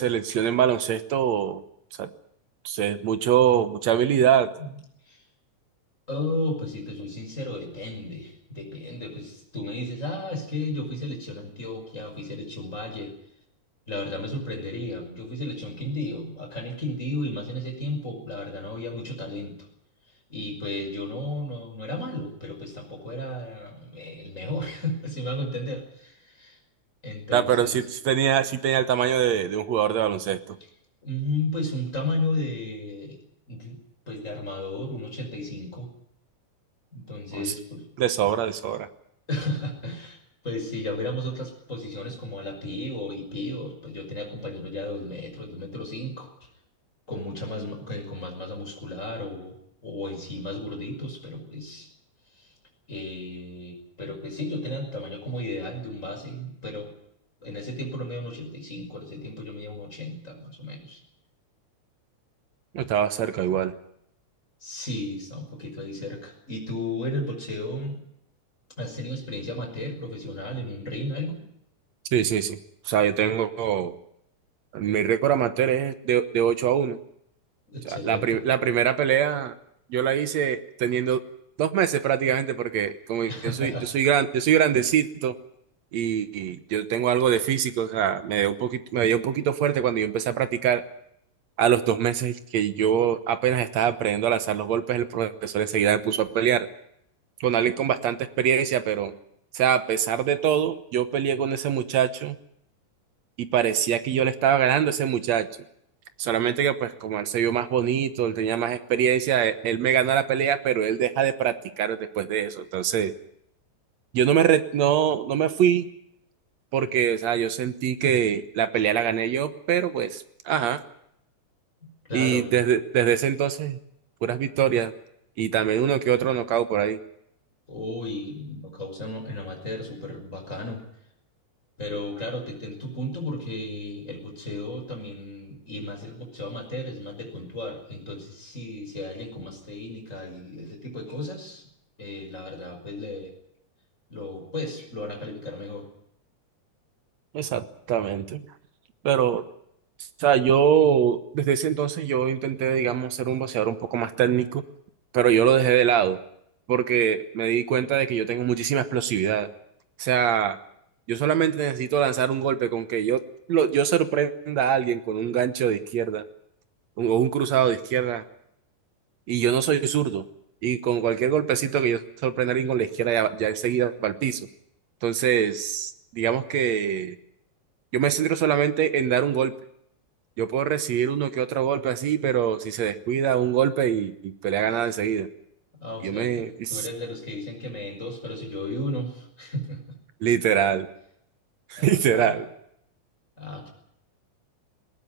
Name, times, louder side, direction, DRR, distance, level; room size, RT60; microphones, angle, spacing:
voice 1, 0.0-1.6 2.0-2.1 2.7-4.5 27.3-30.4 38.0-38.9 62.7-63.7 72.1-72.6 72.9-73.9 74.7-77.0 77.9-79.5 79.9-81.2 81.6-85.4 85.9-90.8 91.6-96.7 97.4-99.1 99.5-102.4 103.4-105.5 106.2-113.1 114.1-115.9 116.7-120.8 122.1-123.8 124.2-124.9 125.4-127.0 147.3-148.4 149.0-149.4 150.2-154.6 155.1-156.2 156.7-159.5 160.0-160.6 161.1-163.2 163.5-166.2 167.0-168.2 169.3-170.3 170.6-174.5 175.0-177.2 177.9-179.5 180.4-185.3 186.0-186.9 190.2-190.9 191.7-192.5, right 9 dB, 70° right, 12 dB, 2.3 m, -23 dB
voice 2, 6.1-13.1 13.9-19.6 20.3-26.6 27.0-27.8 31.0-33.2 33.5-33.8 34.1-35.9 36.9-37.8 39.3-46.3 47.1-49.6 49.8-51.9 52.3-52.5 52.9-56.9 57.4-61.0 64.6-68.0 68.8-71.4 77.7-78.4 83.3-83.9 122.1-122.5 127.7-130.8 131.8-141.6 142.0-143.3 144.1-145.9 185.8-189.8 191.8-192.4 193.4-193.7, left 1 dB, 25° left, 3 dB, 6.1 m, -34 dB
20.0 x 18.5 x 9.4 m, 0.74 s
omnidirectional pair, 3.4 m